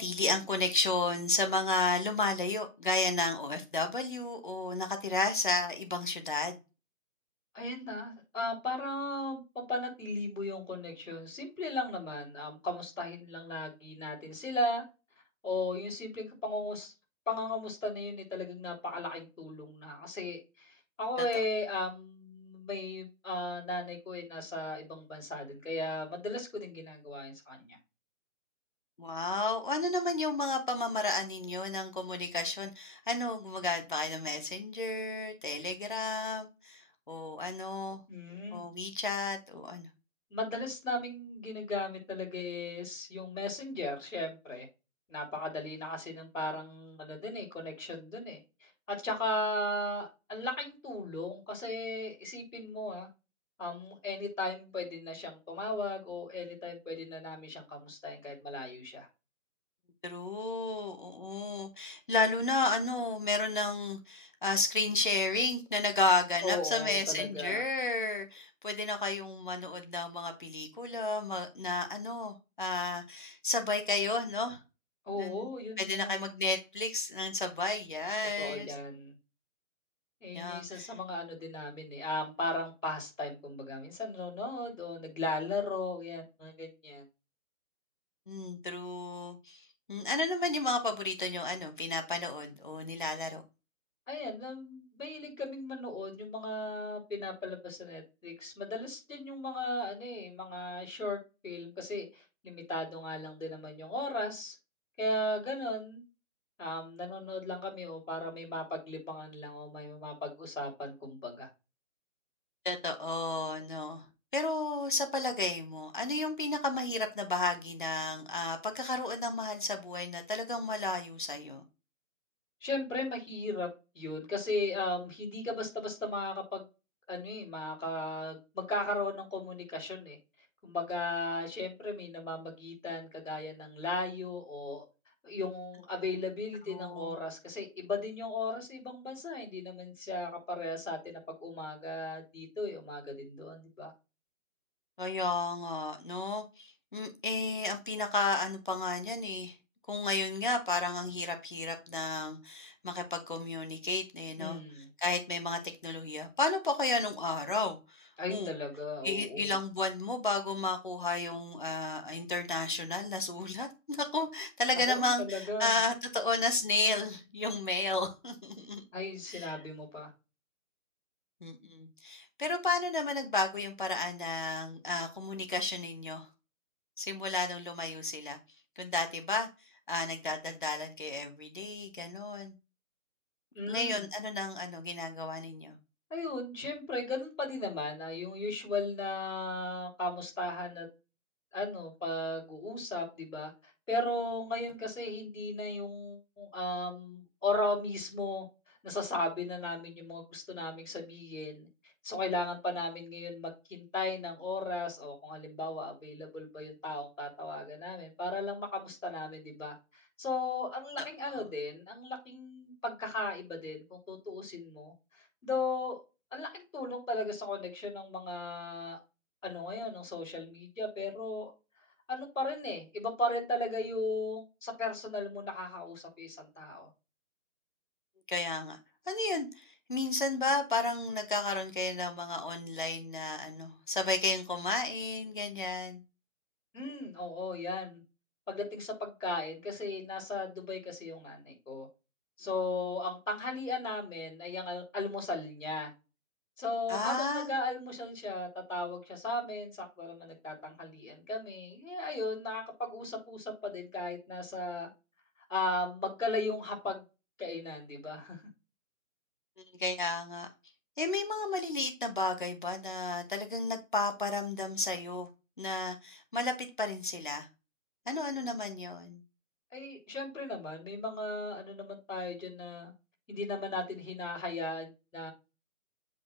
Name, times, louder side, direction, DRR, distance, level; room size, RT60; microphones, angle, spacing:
voice 1, 0.0-6.6 29.0-38.0 38.5-39.9 60.0-74.6 75.2-75.5 75.8-78.7 80.3-80.9 88.3-93.4 112.6-114.1 114.3-121.6 136.7-137.2 145.0-149.5 149.9-154.6 155.0-158.5 159.0-168.8 169.3-169.6 171.4-176.3 177.0-178.4 178.8-179.5 179.9-182.5 183.7-185.8 211.3-211.5 228.3-228.8 229.1-236.0 246.9-247.5 259.8-260.5 261.0-265.3 265.6-267.5 268.1-269.2, left 3 dB, 35° left, 7 dB, 1.1 m, -33 dB
voice 2, 7.5-14.8 15.4-16.9 17.3-27.8 38.1-38.6 40.3-44.7 45.1-53.1 53.6-59.1 66.4-67.6 75.1-76.2 78.4-79.1 80.2-87.0 94.1-101.2 101.4-104.5 105.0-106.0 106.6-111.5 122.6-123.7 123.9-126.6 127.1-130.2 130.6-134.8 135.2-143.9 154.4-154.9 158.2-159.6 164.9-165.8 168.9-170.1 183.5-184.0 186.1-190.9 191.5-193.5 193.9-201.7 202.0-214.9 215.4-216.0 216.3-219.0 219.4-221.5 222.1-226.9 236.7-238.0 238.5-241.9 242.4-245.9 246.6-254.9 255.5-257.0 257.4-258.4 269.7-272.9 273.3-275.3, left 2 dB, 70° left, 3 dB, 3.4 m, -36 dB
7.7 x 2.7 x 5.6 m, 0.27 s
hypercardioid pair, 180°, 41 cm